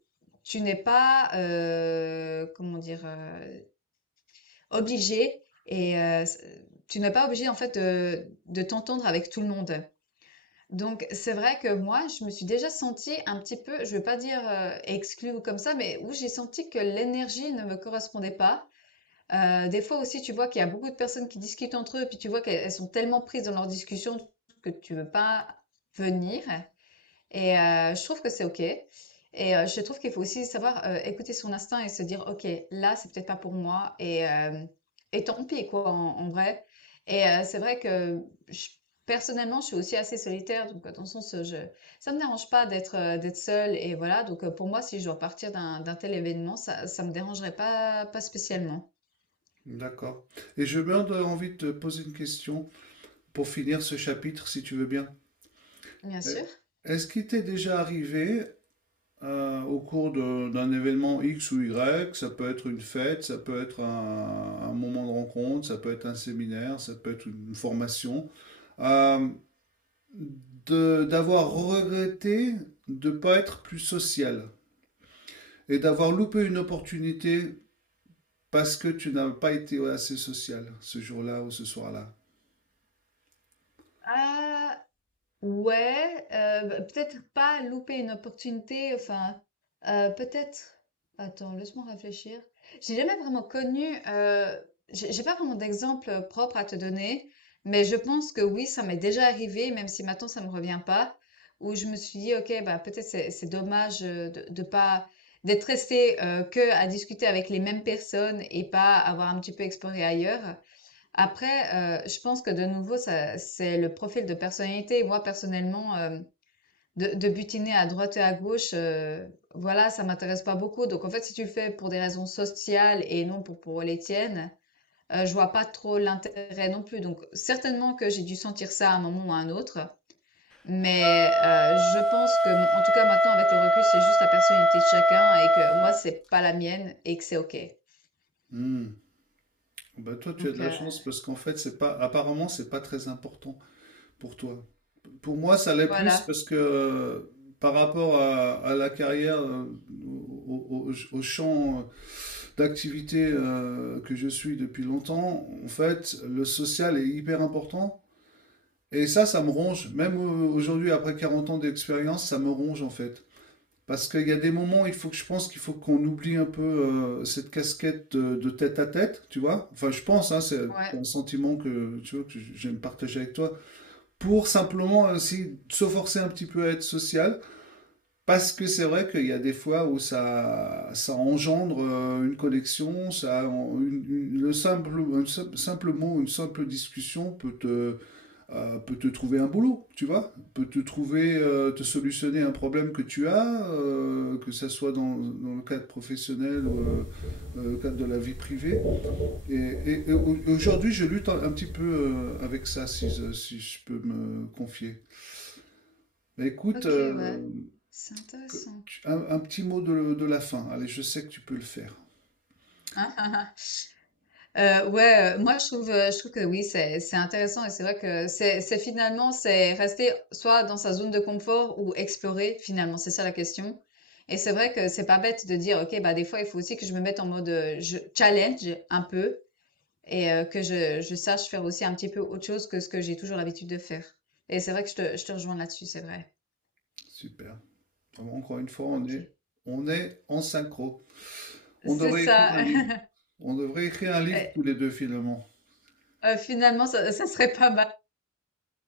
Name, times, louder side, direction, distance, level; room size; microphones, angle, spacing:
voice 1, 0.5-3.6 4.7-5.3 5.7-6.5 6.9-8.2 8.5-9.8 10.7-18.6 19.3-24.2 24.6-25.4 26.0-26.6 27.3-28.8 29.3-34.7 35.1-36.5 37.1-38.2 38.5-38.7 39.1-41.7 42.1-48.8 56.0-56.5 84.0-84.8 85.4-89.4 89.8-90.6 91.2-92.4 92.7-94.6 94.9-97.2 97.6-101.1 101.6-105.0 105.4-110.5 111.2-116.2 117.0-124.5 125.1-129.9 130.6-137.7 140.4-140.9 145.9-146.2 170.7-170.9 207.0-207.4 208.0-208.8 212.9-213.9 214.5-223.8 224.3-229.3 230.1-234.0 234.5-236.2 242.0-243.0 244.3-244.5 246.2-247.8, left 3 dB, 45° left, 1.3 m, -27 dB
voice 2, 49.7-52.9 53.3-55.1 55.8-55.9 56.2-56.4 56.8-58.5 59.2-69.4 70.1-74.5 75.3-77.5 78.5-82.1 138.5-138.9 140.0-143.2 143.4-143.5 143.8-143.9 144.2-144.6 145.0-157.9 158.9-163.1 163.9-177.8 178.3-199.1 199.5-205.6 206.4-207.7 208.5-208.6 208.9-211.9 237.1-237.6 238.2-239.2 239.7-241.6 241.8-242.8 243.4-245.4, right 1 dB, 45° right, 2.6 m, -28 dB
Wind instrument woodwind instrument, 131.0-136.0, right 1 dB, 5° left, 0.5 m, -21 dB
sound 1, 196.5-203.3, equal, 75° right, 6.3 m, -33 dB
14.5 x 8.0 x 2.4 m
head